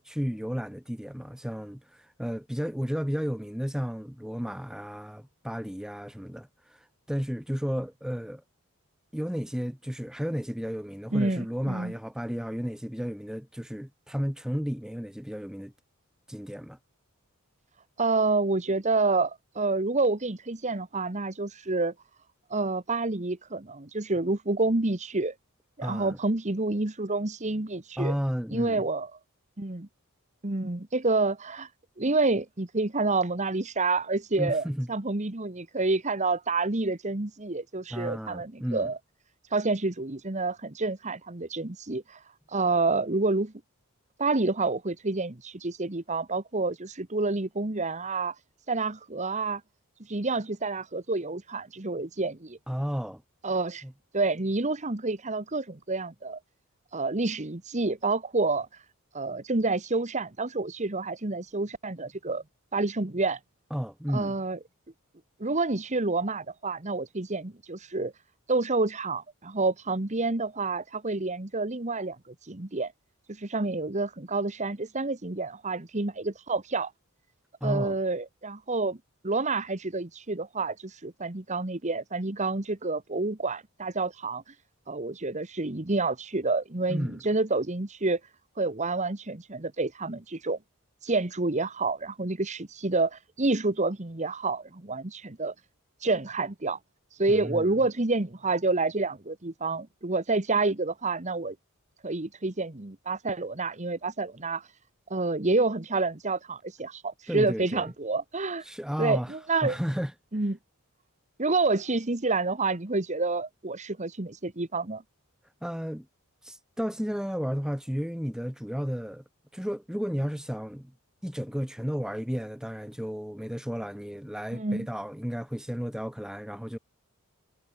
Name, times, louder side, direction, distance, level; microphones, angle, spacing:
voice 1, 0.0-8.4 9.1-15.7 16.3-16.8 25.8-26.2 28.0-28.8 34.4-34.9 37.9-38.9 52.7-53.2 53.8-53.9 63.7-64.4 77.6-78.0 86.9-87.2 97.3-97.7 107.3-107.9 108.6-109.4 109.6-110.1 115.6-116.1 116.4-119.2 119.5-120.9 121.2-126.8, equal, 5° right, 0.8 m, -33 dB
voice 2, 11.1-11.9 18.0-21.9 22.5-25.3 25.8-28.2 28.5-29.1 29.6-29.9 30.4-31.7 32.0-39.0 39.5-42.2 42.5-43.5 44.2-48.3 48.7-49.6 50.1-52.6 53.4-53.8 54.1-56.4 56.9-58.7 59.1-62.4 62.7-63.4 64.1-64.6 65.4-68.1 68.5-72.9 73.3-76.9 77.6-79.0 79.2-84.4 84.9-88.2 88.6-90.6 91.0-95.5 96.0-96.8 97.2-101.6 102.0-104.6 105.1-108.6 109.0-109.8 110.3-110.6 111.4-115.0 124.5-124.9, right 3 dB, 30° right, 1.3 m, -28 dB
head